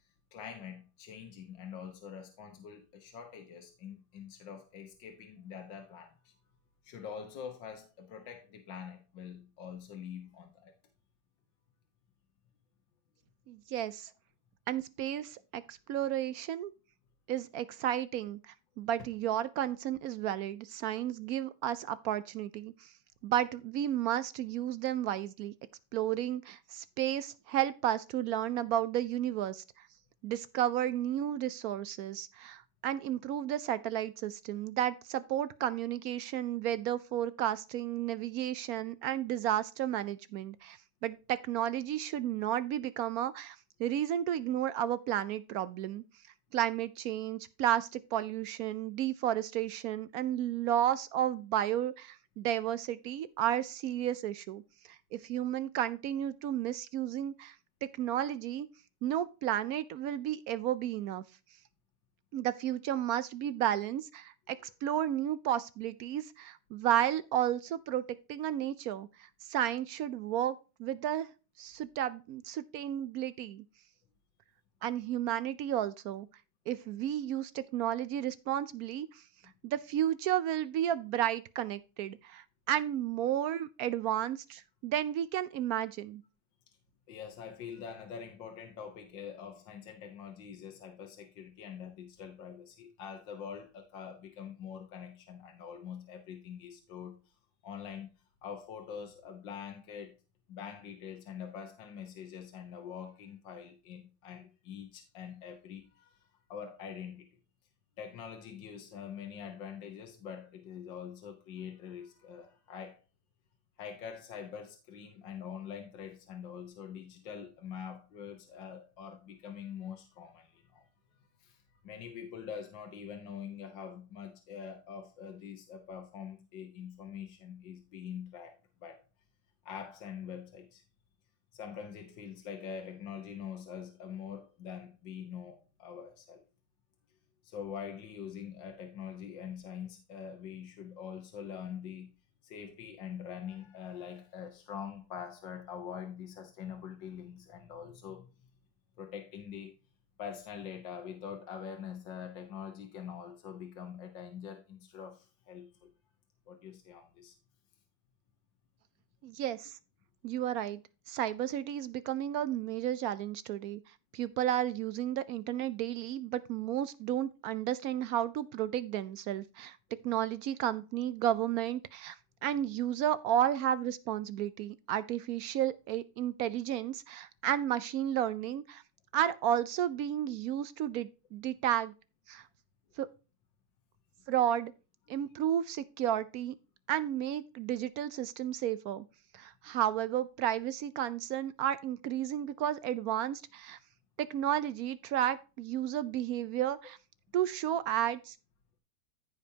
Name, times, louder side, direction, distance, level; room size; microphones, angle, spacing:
voice 1, 0.3-6.4 6.8-10.7 87.1-97.2 97.6-98.1 98.4-100.1 100.5-106.2 106.5-107.3 108.0-113.0 113.8-120.9 121.4-129.0 129.6-130.8 131.5-136.4 137.4-142.1 142.4-148.3 149.0-149.8 150.2-155.9 156.5-157.3 189.6-189.7, left 8 dB, 70° left, 1.8 m, -44 dB
voice 2, 13.5-14.1 14.7-16.7 17.3-22.9 23.2-25.5 25.9-29.9 30.2-46.0 46.5-54.6 54.9-57.6 57.8-58.7 59.0-61.2 62.3-68.0 68.3-71.3 71.6-73.6 74.8-76.3 76.7-79.2 79.6-86.2 159.2-159.8 160.2-160.8 161.1-163.8 164.1-169.8 170.0-172.2 172.4-178.8 179.1-181.9 182.3-182.5 183.0-183.1 184.3-184.7 185.1-186.6 186.9-189.0 189.3-193.8 194.2-197.0 197.3-198.4, right 11 dB, 80° right, 0.8 m, -32 dB
15.0 x 5.2 x 2.8 m
omnidirectional pair, 2.1 m